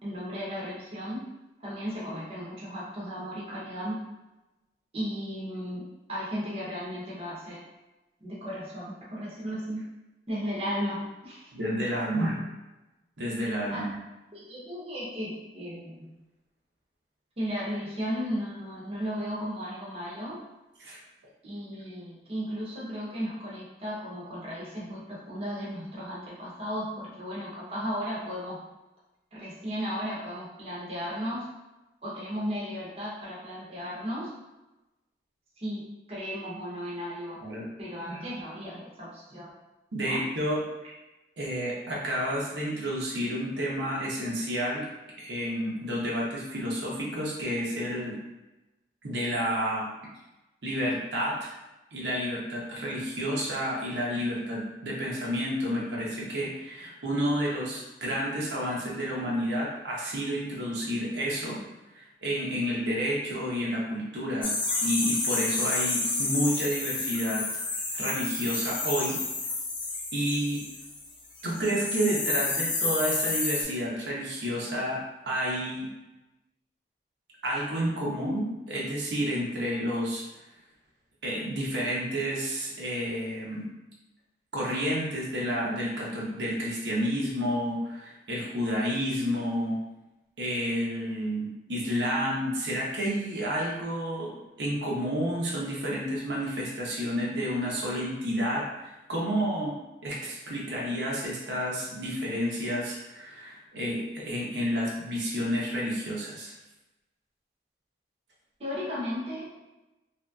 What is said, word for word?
en nombre de la religión, también se cometen muchos actos de amor y caridad. Y mm, hay gente que realmente lo hace de corazón, por decirlo así, desde el alma. Desde el alma, desde el Ah, alma. yo creo que, que, que, que la religión no, no, no lo veo como algo malo y que incluso creo que nos conecta como con raíces muy profundas de nuestros antepasados, porque bueno, capaz ahora podemos, recién ahora podemos plantearnos o tenemos la libertad para plantearnos si creemos o no en algo, Claro. pero antes no había esa opción, De ¿no? hecho, eh, acabas de introducir un tema esencial en los debates filosóficos, que es el de la libertad y la libertad religiosa y la libertad de pensamiento. Me parece que uno de los grandes avances de la humanidad ha sido introducir eso en, en el derecho y en la cultura, y, y por eso hay mucha diversidad religiosa hoy. ¿Y tú crees que detrás de toda esa diversidad religiosa hay algo en común? Es decir, entre los eh, diferentes eh, corrientes de la, del, del cristianismo, el judaísmo, el islam, ¿será que hay algo en común? ¿Son diferentes manifestaciones de una sola entidad? ¿Cómo explicarías estas diferencias eh, en, en las visiones religiosas? Teóricamente,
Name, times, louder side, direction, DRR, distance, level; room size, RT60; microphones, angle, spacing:
voice 1, 0.0-1.2 1.6-4.0 4.9-7.6 8.2-9.8 10.3-11.5 12.1-12.4 13.7-13.9 14.3-16.1 17.4-20.4 21.4-28.6 29.3-31.5 32.0-34.3 35.6-37.4 37.8-39.5 40.0-40.2 108.6-109.5, equal, 35° right, -6 dB, 0.7 m, -35 dB
voice 2, 11.5-12.3 13.2-14.0 20.8-21.0 37.4-37.7 39.9-40.6 41.4-44.8 45.2-48.2 49.0-49.9 50.6-51.5 51.9-61.6 61.9-64.6 64.8-67.5 67.9-69.2 70.1-70.6 71.4-75.0 75.3-75.9 77.4-80.2 81.2-83.7 84.5-89.8 90.4-99.7 100.0-106.5, equal, 85° right, -4 dB, 0.7 m, -30 dB
sound 1, 64.4-71.1 71.4-73.6, left 3 dB, 30° left, 0.4 m, -30 dB
2.8 x 2.7 x 2.3 m, 1.0 s
head